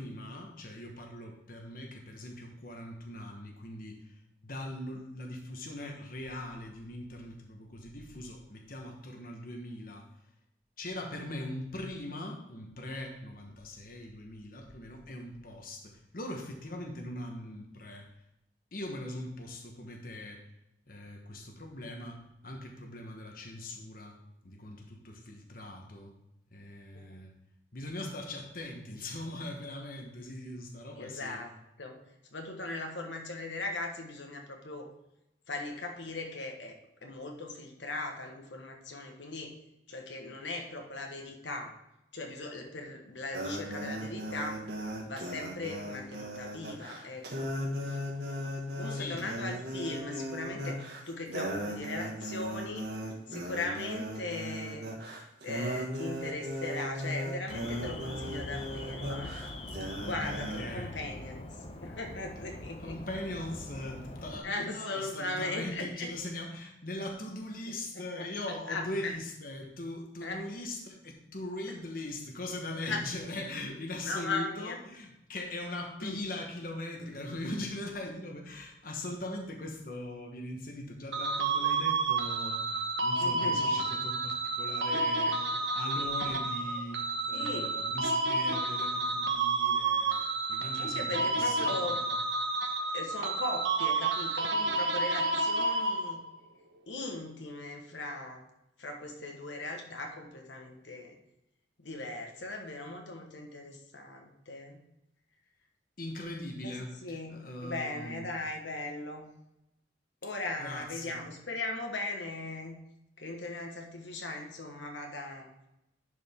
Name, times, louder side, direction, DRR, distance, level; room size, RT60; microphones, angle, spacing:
voice 1, 0.0-10.1 10.8-18.1 18.7-20.4 20.9-24.2 24.4-26.1 26.5-27.3 27.7-31.4 48.9-49.3 60.2-61.0 62.8-85.4 85.7-92.2 106.0-108.2 110.6-111.2, left 1 dB, 50° left, 1 dB, 1.3 m, -41 dB
voice 2, 31.0-32.0 32.3-34.9 35.5-39.6 39.9-41.8 42.1-44.6 45.1-47.5 47.8-48.0 48.8-50.8 51.1-52.9 53.3-54.8 55.4-59.3 60.0-61.5 61.8-63.0 64.4-66.1 67.7-68.3 68.7-69.1 70.2-70.4 71.7-71.8 72.7-73.0 74.0-74.8 76.0-76.2 77.2-77.3 83.2-83.9 84.9-85.3 87.3-87.7 90.8-92.0 92.9-96.2 96.9-98.4 98.8-101.1 101.8-104.8 106.6-109.3 110.2-112.8 113.2-115.5, left 2 dB, 85° left, 2 dB, 1.3 m, -39 dB
sound 1, 43.3-60.6, equal, 60° right, 1.8 m, -37 dB
Alarm, 57.5-64.4, left 1 dB, 30° left, 0.7 m, -43 dB
sound 2, 81.1-96.3, right 3 dB, 80° right, 1.0 m, -30 dB
11.0 x 5.1 x 3.6 m, 0.87 s
head